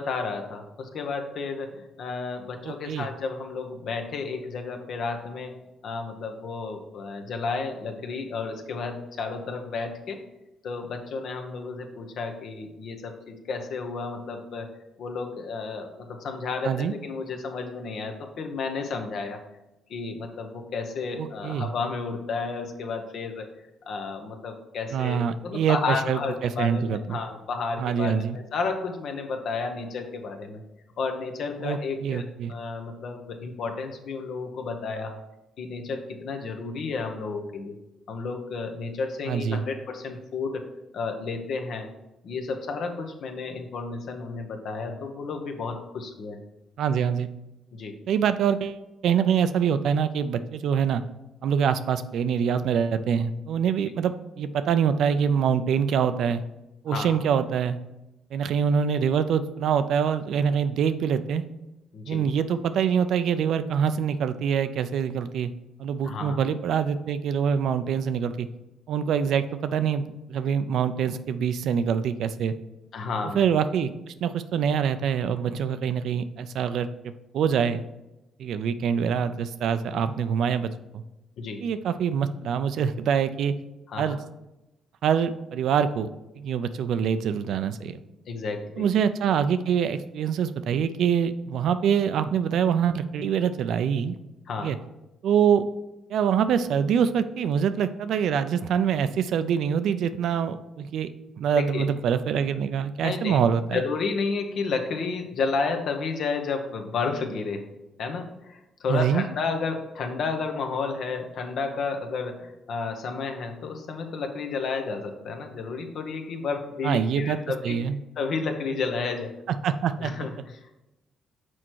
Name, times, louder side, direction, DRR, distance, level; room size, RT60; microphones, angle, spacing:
voice 1, 0.0-5.5 5.8-10.2 10.6-14.7 15.0-19.4 19.9-23.5 23.9-30.6 31.0-32.2 32.5-35.1 35.6-37.7 38.1-40.6 40.9-41.9 42.2-46.4 47.7-47.9 56.9-57.2 61.9-62.3 66.0-66.4 72.9-73.4 81.4-81.6 83.9-84.1 88.3-88.9 94.5-94.7 101.7-101.9 103.0-103.4 103.7-107.7 108.0-117.8 118.2-119.3 120.0-120.7, left 4 dB, 70° left, 5 dB, 1.0 m, -32 dB
voice 2, 2.6-3.1 16.6-16.9 21.2-21.7 24.9-27.2 27.8-28.4 31.6-32.5 39.3-39.6 46.8-47.3 48.1-51.0 51.4-56.4 56.8-57.8 58.3-61.4 62.1-65.5 65.8-68.5 68.9-72.5 73.3-77.8 78.4-81.0 81.6-83.5 84.0-84.2 85.0-86.1 86.3-88.0 88.8-94.2 94.6-94.8 95.2-95.7 96.1-101.1 101.4-103.8 108.9-109.2 116.8-117.4 117.6-118.0 119.6-120.1, right 7 dB, 75° right, 11 dB, 0.4 m, -25 dB
6.2 x 4.5 x 4.6 m, 0.96 s
cardioid pair, 90°, 0 cm